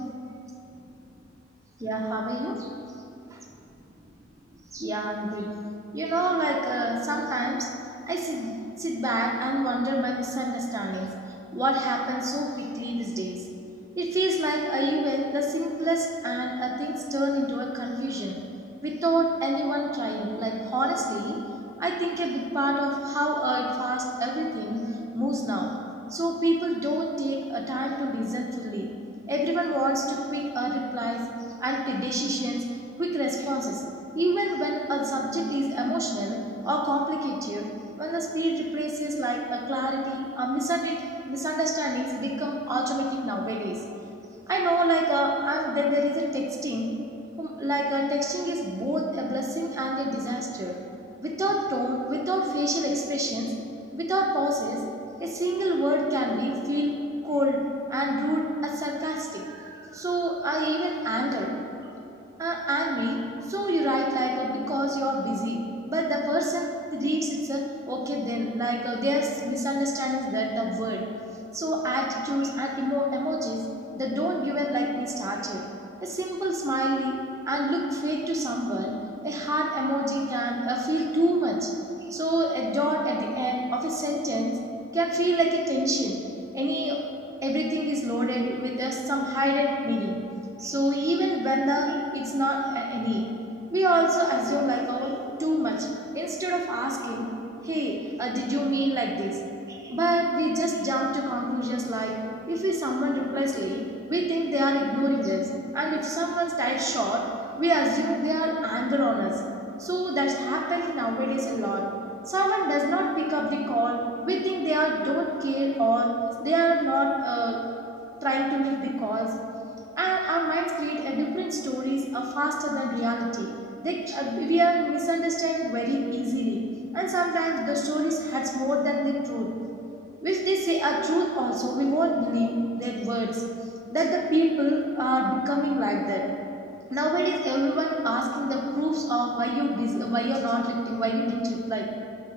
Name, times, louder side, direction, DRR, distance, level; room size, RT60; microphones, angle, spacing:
voice 1, 1.8-2.7 4.7-5.5 5.9-7.7 8.1-8.5 8.8-11.1 11.5-13.4 14.0-18.4 18.8-21.4 21.8-25.7 26.1-28.9 29.3-31.2 31.6-32.6 33.0-33.8 34.1-37.7 38.0-41.0 41.3-43.8 44.5-46.9 47.4-50.7 51.2-53.5 53.9-54.8 55.2-56.9 57.2-57.6 57.9-61.5 62.4-63.2 63.5-65.6 65.9-71.0 71.5-73.6 73.9-75.7 76.0-77.2 77.4-79.0 79.2-81.7 82.1-84.6 84.9-86.2 86.5-87.0 87.4-90.2 90.6-93.2 93.7-97.3 97.6-99.4 99.7-102.1 102.5-103.8 104.1-105.5 105.7-107.2 107.6-109.3 109.8-111.9 112.3-116.1 116.4-117.6 118.2-119.3 120.0-123.5 123.8-126.6 126.9-129.5 130.2-133.4 133.9-136.2 136.9-141.8, right 1 dB, 15° right, 0 dB, 0.7 m, -26 dB
11.0 x 3.9 x 5.8 m, 2.9 s
head